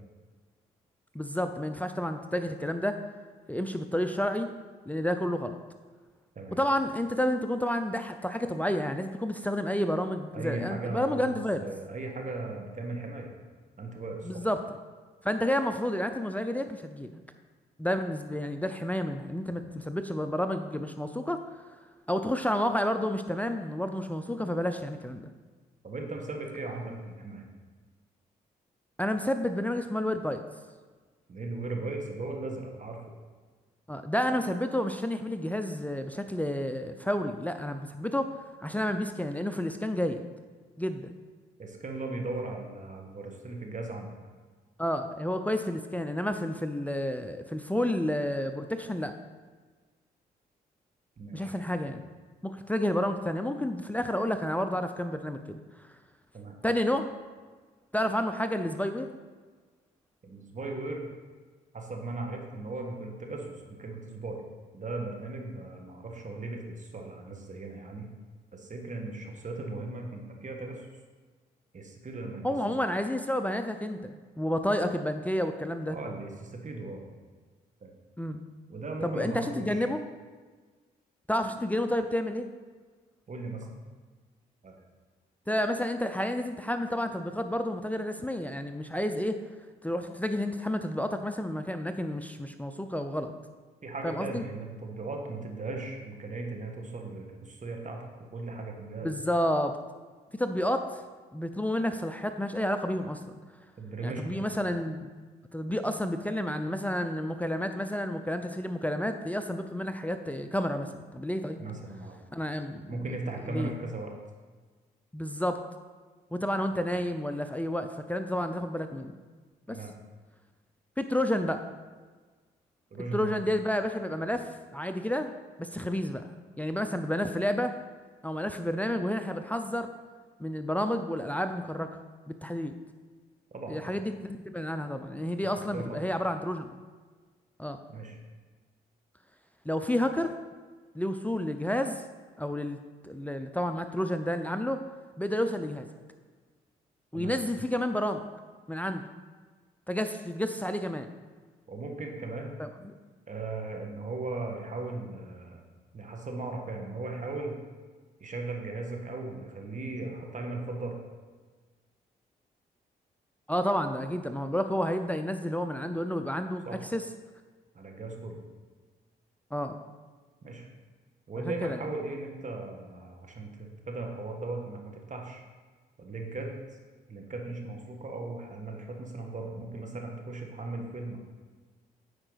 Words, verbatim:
بالظبط، ما ينفعش طبعا تتجه الكلام ده، امشي بالطريق الشرعي لان ده كله غلط. وطبعا انت لازم تكون طبعا ده حاجه طبيعيه، يعني لازم تكون بتستخدم اي برامج زي برامج انتي فايروس، اي حاجه بتعمل حمايه انتي فايروس بالظبط. فانت كده المفروض الاعلانات المزعجه ديت مش هتجيلك، ده بالنسبه يعني ده الحمايه منها، ان انت ما تثبتش برامج مش موثوقه او تخش على مواقع برده مش تمام وبرده مش موثوقه، فبلاش يعني الكلام ده. طب انت مثبت ايه عندك في الحمايه؟ انا مثبت برنامج اسمه الوير بايتس. ايه الوير بايتس؟ اللي هو الازرق، عارفه؟ اه ده انا مثبته مش عشان يحمل الجهاز بشكل فوري، لا انا مثبته عشان اعمل بيه سكان، لانه في الاسكان جيد جدا. السكان اللي هو بيدور على الفيروسات في الجهاز عندك. اه هو كويس في الاسكان، انما في ال في ال في الفول بروتكشن لا مش احسن حاجه يعني. ممكن تتجه لبرامج ثانيه، ممكن في الاخر اقول لك انا برضه اعرف كام برنامج كده. تمام. تاني نوع تعرف عنه حاجه السباي وير؟ السباي وير حسب ما انا عرفت ان هو بالتجسس من كلمه سباي، ده برنامج ما اعرفش هو ليه بيتجسسوا على ناس زينا يعني، بس يمكن ان الشخصيات المهمه بيبقى فيها تجسس يستفيدوا من هم عموما عايزين يسرقوا بياناتك انت وبطايقك البنكيه والكلام ده. اه يستفيدوا اه. امم طب انت عشان تتجنبه تعرف عشان تتجنبه طيب تعمل ايه؟ قول لي مثلا. مثلا انت حاليا لازم تحمل طبعا تطبيقات برضه متاجره رسميه، يعني مش عايز ايه تروح تتجه ان انت تحمل تطبيقاتك مثلا من مكان لكن مش مش موثوقه او غلط. في حاجه فاهم قصدي؟ التطبيقات ما بتديهاش امكانيه ان هي توصل للخصوصيه بتاعتك وكل حاجه في الجهاز. بالظبط، في تطبيقات بيطلبوا منك صلاحيات مالهاش اي علاقه بيهم اصلا. يعني تطبيق مثلا تطبيق اصلا بيتكلم عن مثلا المكالمات، مثلا مكالمات تسجيل المكالمات، هي اصلا بيطلب منك حاجات كاميرا مثلا. طب ليه طيب؟ مثلا انا ممكن يفتح الكاميرا في كذا وقت. بالظبط، وطبعا وانت نايم ولا في اي وقت، فالكلام ده طبعا تاخد بالك منه. بس نعم. في التروجان بقى، التروجان ديت بقى يا باشا بيبقى ملف عادي كده بس خبيث بقى، يعني مثلا بيبقى ملف لعبه او ملف برنامج، وهنا احنا بنحذر من البرامج والالعاب المكركه بالتحديد. طبعا الحاجات دي لازم تبعد عنها طبعا، يعني هي دي اصلا بتبقى هي عباره عن تروجان. اه ماشي. لو في هاكر ليه وصول للجهاز او لل طبعا مع التروجان ده اللي عامله بيقدر يوصل لجهازك وينزل فيه كمان برامج من عنده تجسس يتجسس عليه كمان. وممكن كمان آه ان هو يحاول آه حسب ما اعرف يعني هو يحاول يشغل جهازك او يخليه يحط عليه ملفات ضغط. اه طبعا ده اكيد، ما هو بقول لك هو هيبدا ينزل هو من عنده انه بيبقى عنده اكسس على الجهاز كله. اه ماشي. وده تحاول ايه انت عشان تتفادى الحوار دوت انك ما تفتحش اللينكات اللينكات مش موثوقه او ملفات مثلا ضغط. ممكن مثلا تخش تحمل فيلم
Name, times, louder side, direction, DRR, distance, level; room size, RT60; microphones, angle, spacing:
voice 1, 1.1-3.0 3.5-4.5 4.9-5.6 6.5-11.7 14.2-14.6 15.2-17.2 17.8-21.4 22.1-25.3 29.0-30.4 33.9-40.3 40.8-41.1 44.8-49.1 51.3-52.0 52.4-55.9 56.6-57.1 57.9-59.1 72.4-76.0 78.2-78.4 79.0-80.0 81.3-82.5 85.5-89.4 89.8-93.3 94.0-94.4 99.0-99.8 100.3-101.0 101.3-103.2 104.0-105.1 105.5-111.6 112.3-113.0 113.5-113.7 115.1-115.6 116.3-119.2 119.7-119.8 121.0-121.7 123.1-125.3 125.6-127.7 128.2-129.9 130.4-131.9 132.3-132.7 133.7-136.8 137.6-137.8 139.7-140.3 140.9-142.0 142.4-142.8 143.0-144.8 145.2-145.9 147.1-148.2 148.7-149.0 149.9-151.1 152.6-152.9 163.5-166.7 166.9-167.0 169.5-169.8 171.4-171.8, left 1 dB, 10° left, 7 dB, 0.5 m, -30 dB
voice 2, 10.3-13.3 13.8-14.5 25.8-27.5 31.3-33.0 41.6-44.1 51.2-51.5 51.9-52.0 56.3-56.6 60.2-61.1 61.7-64.4 64.7-68.1 68.5-70.9 71.7-72.5 75.9-77.1 77.8-77.9 78.7-79.8 83.3-83.8 84.6-84.8 93.8-99.1 103.8-104.5 111.6-112.2 112.9-114.1 116.7-116.8 119.7-119.9 122.9-123.3 124.2-124.3 133.5-134.0 135.7-136.0 137.9-138.2 147.1-147.4 151.7-152.6 153.3-155.6 155.9-157.6 158.2-161.0 166.6-166.8 167.7-168.4 170.4-170.7 171.3-175.4 176.0-176.5 177.1-181.2, right 3 dB, 40° right, 2 dB, 1.5 m, -37 dB
8.7 x 5.0 x 4.0 m, 1.4 s
hypercardioid pair, 50°, 19 cm